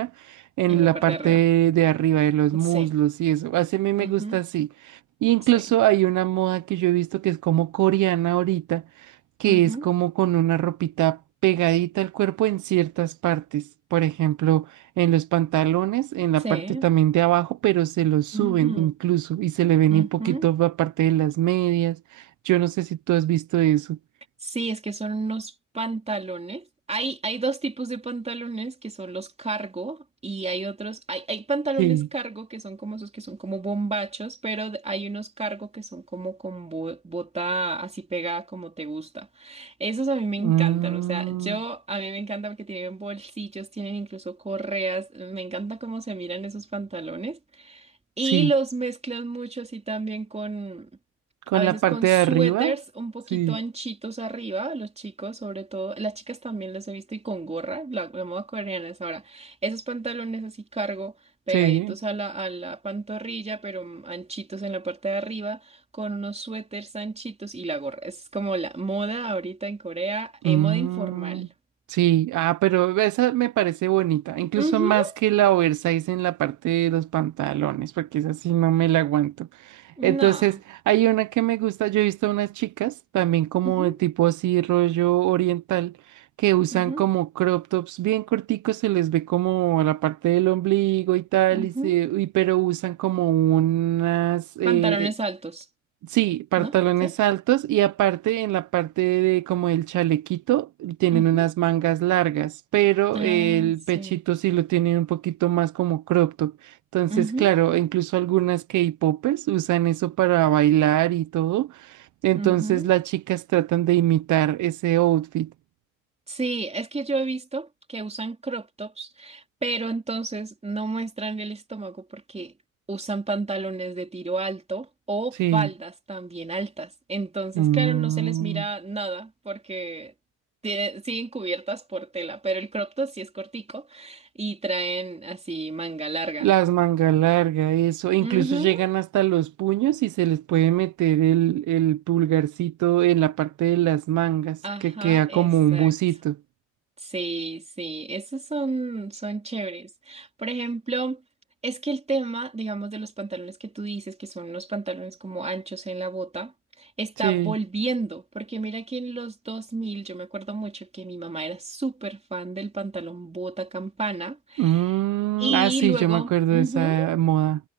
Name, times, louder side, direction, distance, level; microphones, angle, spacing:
voice 1, 0.0-9.1 9.4-13.6 13.9-24.0 31.8-32.1 40.4-41.6 48.3-48.5 51.5-52.7 53.3-53.6 61.5-61.9 70.4-71.5 71.9-80.6 80.9-95.1 96.1-115.5 125.4-125.7 127.6-128.6 136.4-146.3 157.2-157.5 164.6-167.6, right 14 dB, 80° right, 0.9 m, -22 dB
voice 2, 0.7-1.4 2.5-2.9 4.0-4.4 5.5-5.6 9.5-9.8 16.4-16.9 18.3-18.9 19.9-20.4 24.4-50.9 51.5-61.1 61.5-71.5 74.6-75.1 80.0-80.6 83.6-83.9 86.7-87.0 91.5-92.0 94.6-95.7 96.6-96.7 97.0-97.1 101.1-101.5 103.1-104.2 107.1-107.6 112.3-112.9 116.3-122.5 122.9-130.1 130.6-136.5 138.2-138.9 144.6-146.0 147.0-151.2 151.6-156.5 156.8-165.0 165.4-167.1, right 3 dB, 20° right, 3.5 m, -31 dB
cardioid pair, 90°, 30 cm